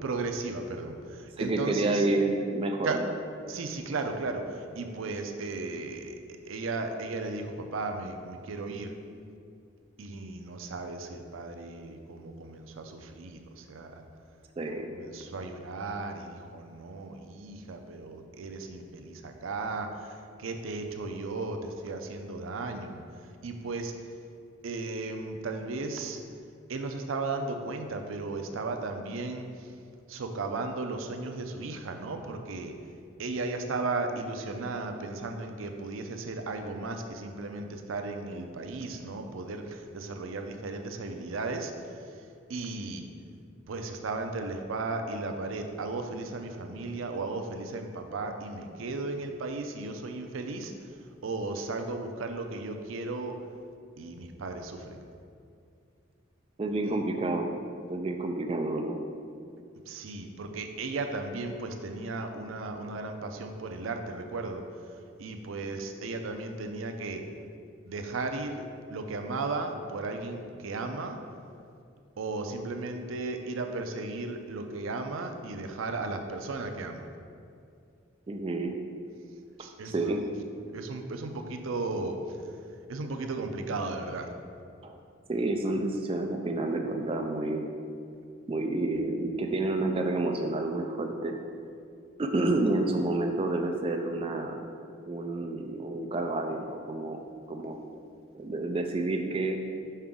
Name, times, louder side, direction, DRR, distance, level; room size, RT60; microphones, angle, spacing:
voice 1, 0.0-2.1 2.8-3.0 3.5-8.9 10.0-14.0 14.7-23.9 24.6-26.2 26.7-29.7 30.1-32.8 33.2-43.1 43.7-53.4 54.0-55.0 56.8-57.0 59.9-67.2 67.8-71.2 72.2-77.1 79.6-80.2 80.7-82.6 82.9-84.3, right 3 dB, 85° right, 5 dB, 0.5 m, -35 dB
voice 2, 1.4-2.9 14.6-14.9 56.6-57.5 57.9-59.0 78.3-78.8 79.8-80.2 84.8-84.9 85.3-87.7 88.5-91.3 92.2-94.6 95.0-97.2 97.5-97.8 98.3-99.6, right 2 dB, 25° right, 4 dB, 0.3 m, -29 dB
5.7 x 5.5 x 3.6 m, 2.4 s
head